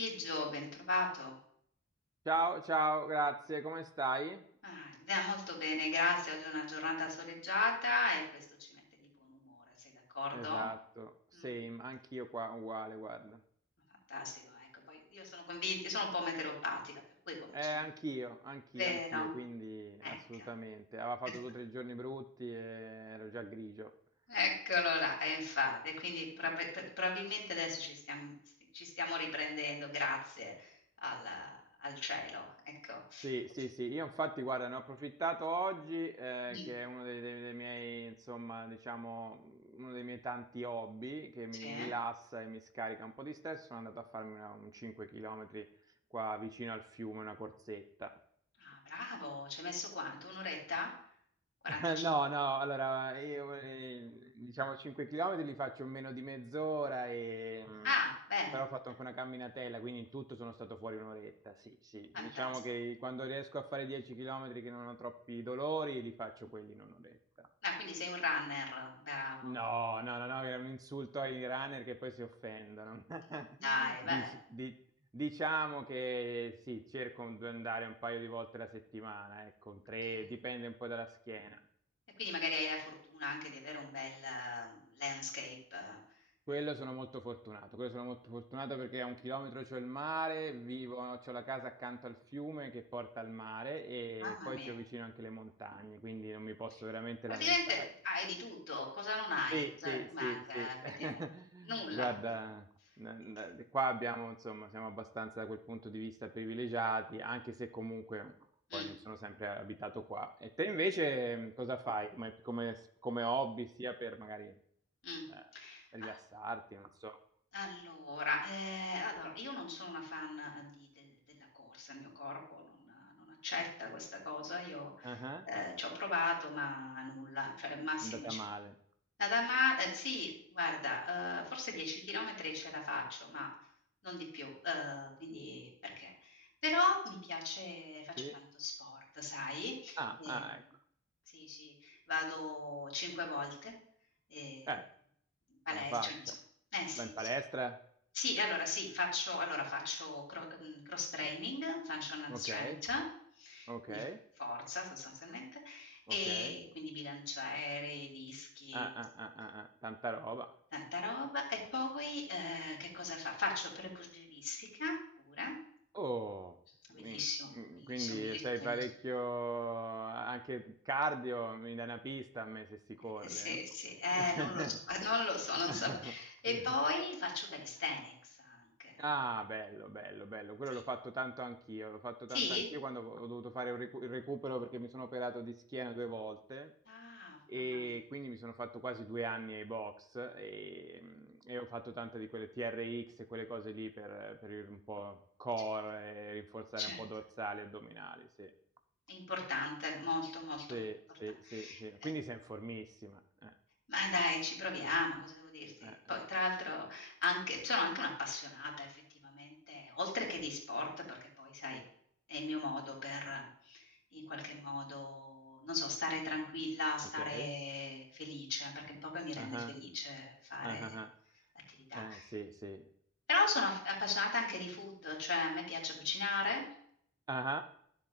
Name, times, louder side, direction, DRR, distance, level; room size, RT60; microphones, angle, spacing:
voice 1, 0.0-1.4 4.6-10.7 11.3-11.6 14.1-17.8 18.7-19.3 20.0-20.5 24.3-28.3 28.7-32.5 32.8-33.3 36.5-36.7 41.6-41.9 48.6-50.9 51.6-51.8 57.8-58.6 62.1-62.5 67.6-69.5 73.6-74.3 80.1-80.2 82.2-86.0 94.2-94.7 97.3-101.2 101.6-102.1 108.7-108.9 115.0-115.2 115.5-116.2 117.5-125.2 125.5-128.4 129.2-133.5 134.0-140.4 141.3-143.7 144.3-144.7 145.7-146.2 146.7-147.3 148.1-153.1 153.4-154.0 154.4-158.9 160.7-165.0 165.3-165.6 166.9-168.7 173.2-179.0 182.3-182.7 186.9-187.9 196.8-197.0 199.1-200.8 201.4-202.1 203.9-211.8 212.3-213.9 214.1-220.9 221.7-222.3 223.3-226.7, left 3 dB, 75° left, -1 dB, 2.9 m, -38 dB
voice 2, 2.3-4.4 10.3-13.4 17.5-23.9 33.2-45.7 46.1-48.1 51.7-57.9 58.5-67.2 69.4-74.2 74.5-74.7 75.1-81.6 86.5-97.9 99.5-102.7 103.0-108.3 108.7-114.5 115.3-115.4 115.9-117.2 125.0-125.5 128.0-128.7 138.2-138.3 140.0-140.6 144.7-144.9 145.7-146.1 147.0-147.8 152.3-152.8 153.7-154.2 156.1-156.5 158.7-160.5 165.9-166.6 166.9-167.2 167.5-173.6 174.1-174.8 175.7-176.1 176.5-176.6 179.0-186.7 187.5-198.5 200.7-203.5 205.8-206.2 217.2-217.5 219.4-219.7 220.6-221.1 221.9-222.9 227.3-227.6, right 2 dB, 20° right, 8 dB, 0.5 m, -40 dB
12.5 x 7.4 x 2.4 m, 0.64 s
head